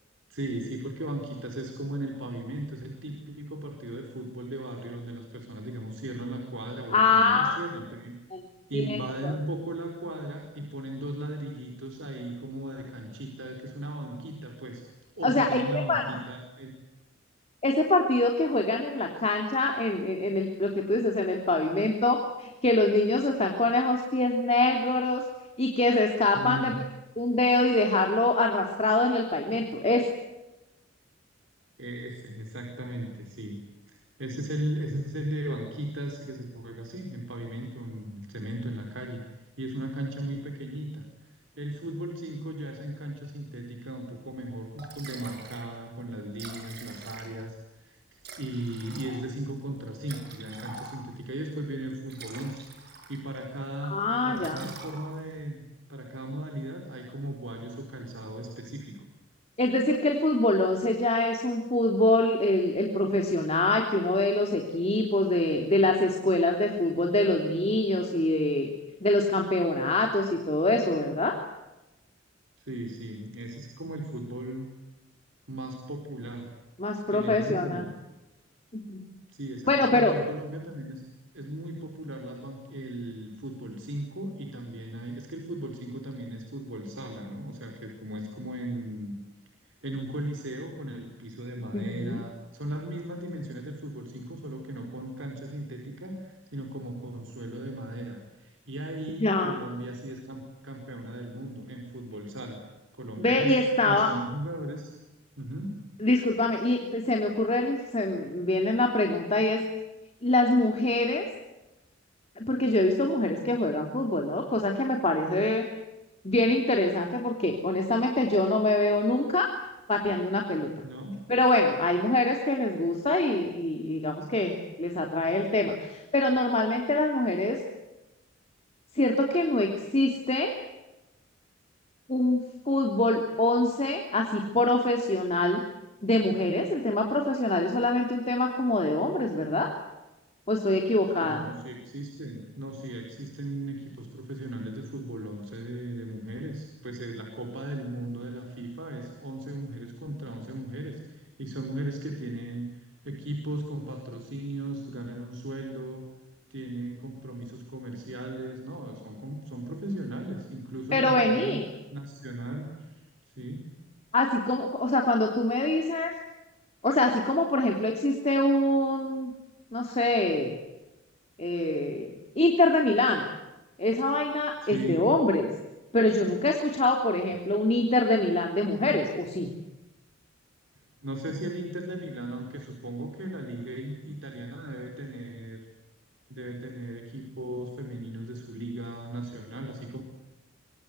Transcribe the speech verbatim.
Sí, sí, porque Banquitas es como en el pavimento, es el típico partido de fútbol de barrio donde las personas, digamos, cierran la cuadra, bueno, no, no la Ah, cierran, pero in- invaden un entiendo. poco la cuadra y ponen dos ladrillitos ahí como de canchita, que es una banquita, pues, o O sea, sacan la ese, pa- banquita. eh, ese partido que juegan en la cancha, en, en, en el, lo que tú dices, en el pavimento, que los niños están con esos pies negros y que se escapan de ujú. un dedo y dejarlo arrastrado en el pavimento. Ese. Ese, exactamente, sí. Ese es el, ese es el de banquitas que se juega así, en pavimento, en cemento, en la calle, y es una cancha muy pequeñita. El fútbol cinco ya es en cancha sintética, un poco mejor, con, con demarcada, con las líneas, las áreas, y, y es de cinco contra cinco ya en cancha sintética, y después viene el fútbol once. Y para cada, Ah, para ya. cada forma de, para cada modalidad hay como guayos o calzado específico. Es decir, que el fútbol once ya es un fútbol, el, el profesional, que uno ve los equipos de, de las escuelas de fútbol de los niños y de, de los campeonatos y todo eso, ¿verdad? Sí, sí, ese es como el fútbol más popular. Más profesional. Tenemos, Ujú. sí, es que Bueno, acá, pero acá en Colombia también es, es muy popular las ban- el fútbol cinco y también hay, es que el fútbol cinco también es fútbol sala, ¿no? O sea, que como es como en, en un coliseo con el piso de ujú, madera, son las mismas dimensiones del fútbol cinco solo que no con cancha sintética, sino como con suelo de madera. Y ahí ya. Colombia sí es cam- campeona del mundo en fútbol sala. Ve Colombia y estaba, consigna jugadores. Ujú. discúlpame, y se me ocurre, se me viene la pregunta y es, las mujeres, porque yo he visto mujeres que juegan fútbol, ¿no? Cosa que me parece bien interesante porque honestamente yo no me veo nunca pateando una pelota. ¿No? Pero bueno, hay mujeres que les gusta y, y digamos que les atrae el tema. Pero normalmente las mujeres, cierto que no existe un fútbol once así profesional de mujeres. El tema profesional es solamente un tema como de hombres, ¿verdad? ¿O estoy equivocada? No, sí existen, no, sí existen equipos profesionales de fútbol once de, de mujeres. Pues eh, la Copa del Mundo de la FIFA es once mujeres contra once mujeres. Y son mujeres que tienen equipos con patrocinios, ganan un sueldo, tienen compromisos comerciales, no, son, com- son profesionales, incluso a Pero nivel vení, nacional, ¿sí? así como, o sea, cuando tú me dices, o sea, así como por ejemplo existe un, no sé, eh, Inter de Milán, esa vaina es de Sí, hombres, pero yo nunca he escuchado, por ejemplo, un Inter de Milán de mujeres, ¿o sí? no sé si el Inter de Milán, aunque supongo que la liga i- italiana debe tener, debe tener equipos femeninos de su liga nacional, así como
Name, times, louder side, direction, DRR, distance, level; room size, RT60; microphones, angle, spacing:
voice 1, 0.3-8.1 8.7-14.8 15.1-16.7 26.3-26.7 31.8-33.6 33.9-48.0 48.4-52.6 53.1-55.6 55.9-59.0 72.6-74.7 75.5-76.5 77.1-77.9 79.3-81.0 81.3-89.2 89.8-102.6 102.9-103.6 103.8-104.9 105.4-105.8 120.8-121.2 141.0-156.1 156.5-161.6 161.9-162.9 163.4-163.7 174.6-175.0 181.0-185.6 186.3-190.0, right 1 dB, 90° right, 2 dB, 4.6 m, -37 dB
voice 2, 6.9-7.6 8.3-8.4 8.7-9.0 9.2-9.3 15.2-16.0 17.6-25.2 25.6-26.7 27.2-30.1 53.9-54.7 59.6-68.7 69.0-71.3 76.8-77.8 78.7-79.0 79.7-80.1 91.7-92.2 99.2-99.6 103.2-104.1 106.0-109.6 110.2-111.3 112.4-115.6 116.2-119.5 119.9-120.7 121.3-127.6 128.9-130.6 132.1-135.6 136.0-139.7 140.5-141.4 160.9-161.6 164.1-166.2 166.8-169.3 169.7-170.6 171.4-173.2 173.8-175.5 175.9-179.5, left 2 dB, 35° left, 3 dB, 3.1 m, -25 dB
Liquid, 44.8-45.7 46.0-46.1 46.3-47.5 48.2-51.2 51.9-53.4 53.7-54.0 54.3-55.4, right 4 dB, 55° right, 6.8 m, -45 dB
26.5 x 24.5 x 8.1 m, 1.0 s
head